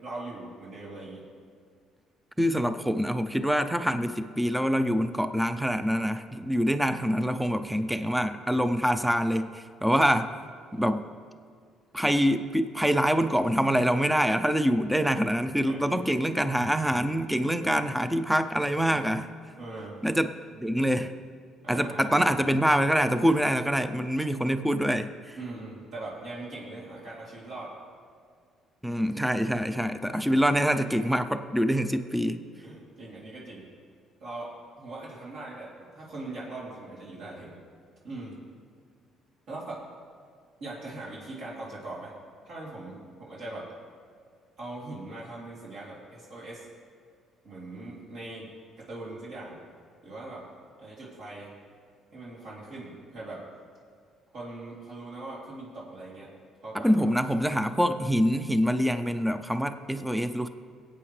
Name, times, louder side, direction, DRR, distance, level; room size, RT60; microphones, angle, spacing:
voice 1, 0.0-1.2 15.0-15.1 15.6-16.0 19.6-20.0 20.5-20.6 21.6-22.1 25.4-27.7 32.6-33.6 34.2-37.6 38.0-38.4 39.5-39.9 40.6-42.1 42.4-43.7 44.6-46.7 47.4-48.5 48.8-49.6 50.0-50.4 50.8-51.5 52.1-53.4 54.3-56.3 56.6-56.9 57.3-57.4, right 2 dB, 60° right, -6 dB, 3.1 m, -41 dB
voice 2, 2.4-10.4 10.7-11.1 11.9-19.3 20.0-20.4 20.6-21.1 21.7-25.4 28.8-32.4 56.7-60.5, equal, 5° right, 10 dB, 0.5 m, -25 dB
21.5 x 8.7 x 3.3 m, 2.1 s
cardioid pair, 130°, 0 cm